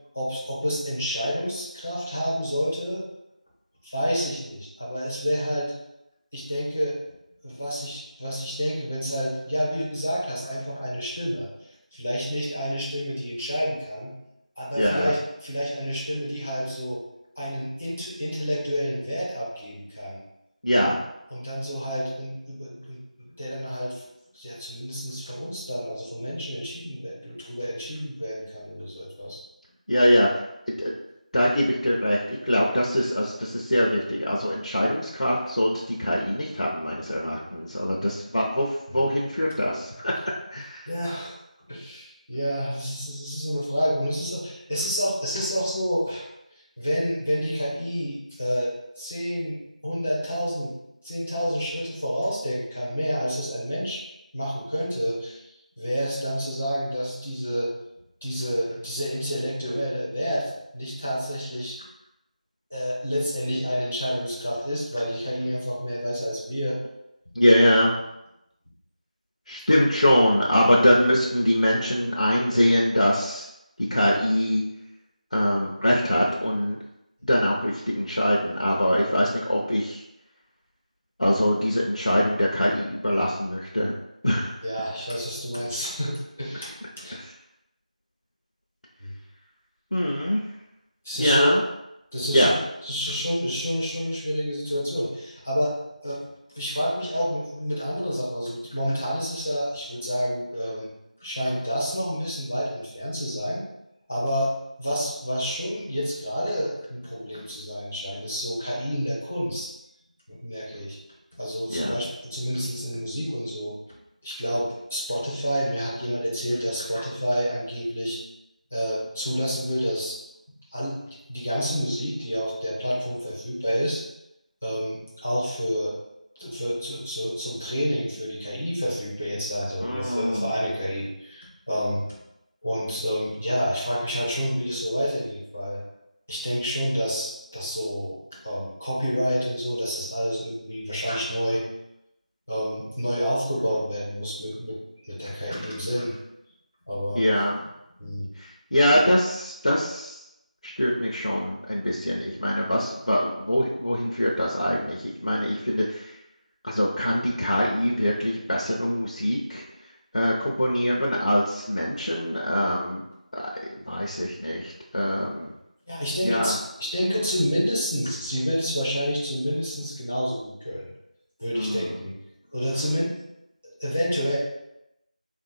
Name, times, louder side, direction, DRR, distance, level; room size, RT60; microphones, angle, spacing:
voice 1, 0.1-3.0 3.8-5.7 6.3-7.0 7.4-11.5 11.9-14.2 14.6-17.0 17.4-20.2 20.8-20.9 21.3-24.0 24.3-29.4 40.9-46.3 46.8-50.7 51.0-54.0 54.3-55.4 55.8-57.7 58.2-61.8 62.7-66.8 67.6-67.8 84.6-87.2 89.0-89.1 91.0-91.5 92.1-95.8 96.0-100.9 101.2-103.6 104.1-104.5 104.8-109.7 110.3-111.0 111.4-113.7 114.2-118.2 118.7-120.2 120.7-124.0 124.6-125.9 126.4-132.0 132.6-135.8 136.3-138.2 138.4-141.6 142.5-144.8 145.0-146.2 146.9-147.2 148.0-148.3 165.9-170.9 171.4-172.1 172.5-173.1 173.6-174.4, equal, 15° left, -7 dB, 0.5 m, -29 dB
voice 2, 14.7-15.1 20.6-21.0 29.9-30.3 30.8-30.9 31.3-40.1 40.5-40.9 67.3-67.9 69.5-73.5 73.8-74.6 75.3-76.8 77.2-80.0 81.2-83.9 84.2-84.6 87.1-87.3 89.9-90.4 91.2-91.6 92.3-92.5 111.7-112.0 129.8-130.5 147.1-147.6 148.4-150.2 150.6-156.1 156.6-159.6 160.1-163.0 163.3-163.5 163.9-165.5 166.2-166.5 171.5-172.0, equal, 60° left, -3 dB, 0.7 m, -23 dB
3.5 x 2.6 x 4.2 m, 0.86 s
figure-of-eight pair, 180°, 4 cm